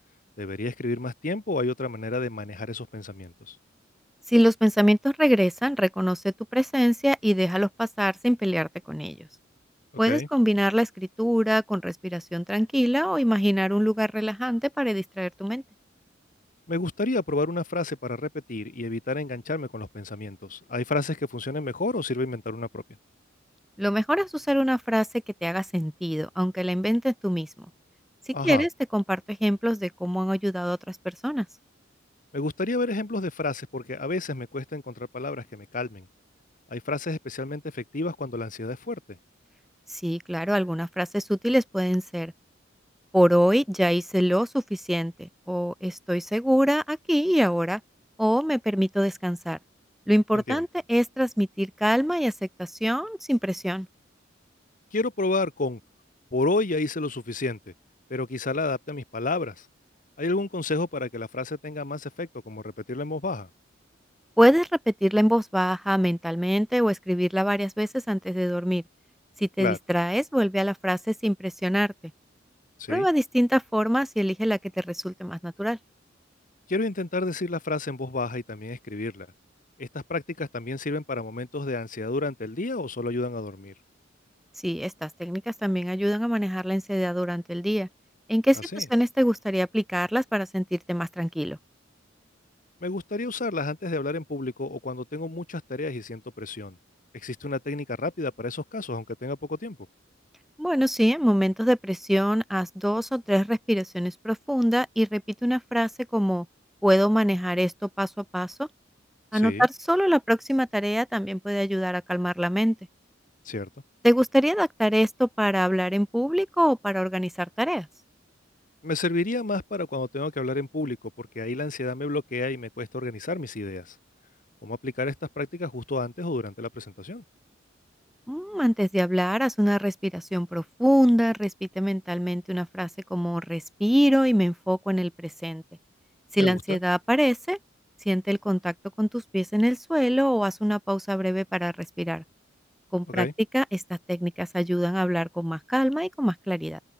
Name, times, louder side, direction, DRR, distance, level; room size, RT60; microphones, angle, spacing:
voice 1, 0.4-3.6 10.1-10.3 16.7-22.8 28.3-28.6 32.3-36.0 36.7-39.2 50.3-50.6 54.9-55.8 56.3-57.6 58.1-59.7 60.2-63.5 69.6-69.8 72.8-73.1 76.7-79.3 79.8-83.7 88.7-88.8 92.8-96.8 97.1-99.8 109.3-109.7 113.4-113.7 118.8-123.9 124.6-127.2 136.4-136.8 143.1-143.3, left 2 dB, 45° left, 1.4 m, -30 dB
voice 2, 4.3-9.2 10.0-15.6 23.8-25.1 25.4-27.5 28.4-31.5 40.0-42.3 43.1-47.8 48.2-49.6 50.1-52.3 52.6-53.9 64.4-68.8 69.4-71.9 72.9-75.8 84.6-87.9 88.3-91.6 100.6-106.5 106.8-108.7 109.3-112.8 114.0-117.9 128.3-135.6 136.3-137.6 138.1-142.2 142.9-143.3 143.5-146.8, equal, ahead, 0.8 m, -24 dB
open air
head